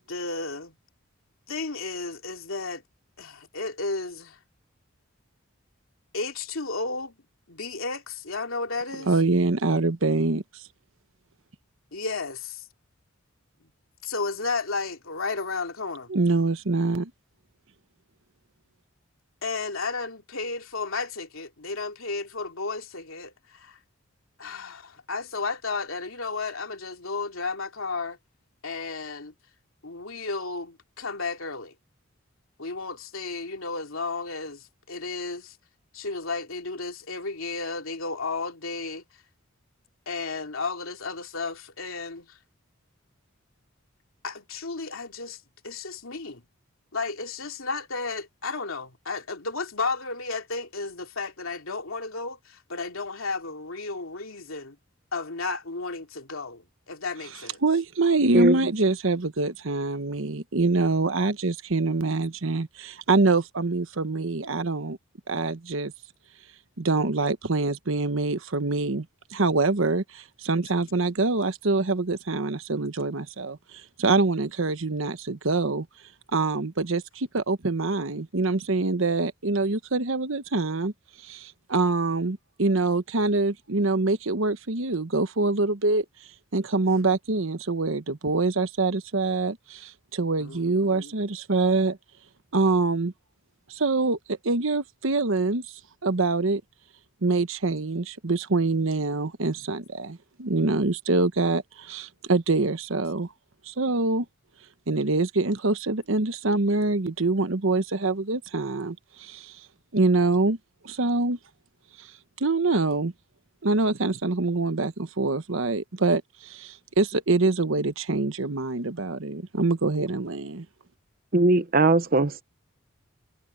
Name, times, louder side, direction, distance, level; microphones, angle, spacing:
voice 1, 0.1-0.8 1.5-2.8 3.2-4.4 6.1-7.2 7.5-9.1 11.9-12.7 14.0-16.1 19.4-23.8 24.4-28.2 28.6-29.3 29.8-31.7 32.6-35.6 35.9-39.0 40.1-42.4 44.2-46.4 46.9-54.8 55.1-57.6 90.4-91.1, left 3 dB, 80° left, 2.8 m, -33 dB
voice 2, 9.1-10.4 16.1-17.1 57.6-65.0 65.3-65.9 66.8-69.0 69.3-73.6 74.0-75.9 76.3-80.9 81.2-86.0 86.5-92.0 92.5-93.1 93.7-95.6 96.0-96.6 97.2-103.3 103.7-104.2 104.9-109.5 109.9-110.6 110.8-111.4 112.4-113.1 113.6-120.6, right 3 dB, 70° right, 1.1 m, -25 dB
voice 3, 121.3-122.4, right 2 dB, 45° right, 0.9 m, -19 dB
head